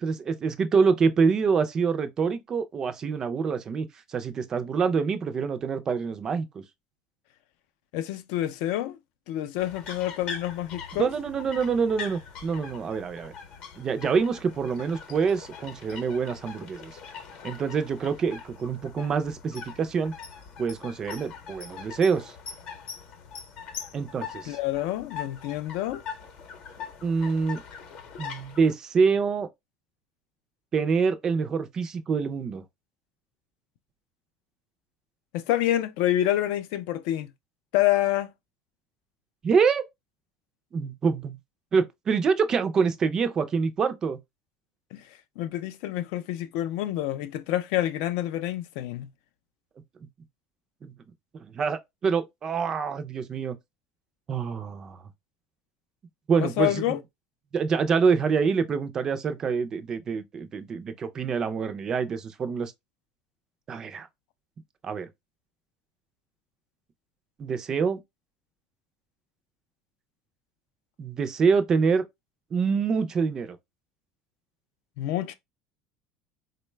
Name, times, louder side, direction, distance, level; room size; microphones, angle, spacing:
voice 1, 0.0-6.6 11.0-13.3 13.8-16.9 17.4-20.1 20.6-22.3 23.9-24.6 27.0-27.6 28.2-29.5 30.7-32.6 39.4-39.9 40.7-41.4 41.7-44.2 50.8-50.9 51.3-53.6 54.3-55.0 56.3-56.8 57.5-62.7 63.7-64.1 64.8-65.1 67.4-68.0 71.0-72.0 72.5-73.6, right 5 dB, 25° right, 0.3 m, -26 dB
voice 2, 7.9-9.0 9.3-11.1 24.5-26.0 35.3-37.3 37.7-38.3 44.9-45.0 45.4-49.1 56.4-57.0 75.0-75.3, left 13 dB, 65° left, 0.4 m, -27 dB
sound 1, 9.6-28.7, left 6 dB, 40° left, 0.7 m, -42 dB
3.8 x 2.1 x 3.2 m
cardioid pair, 165°, 3 cm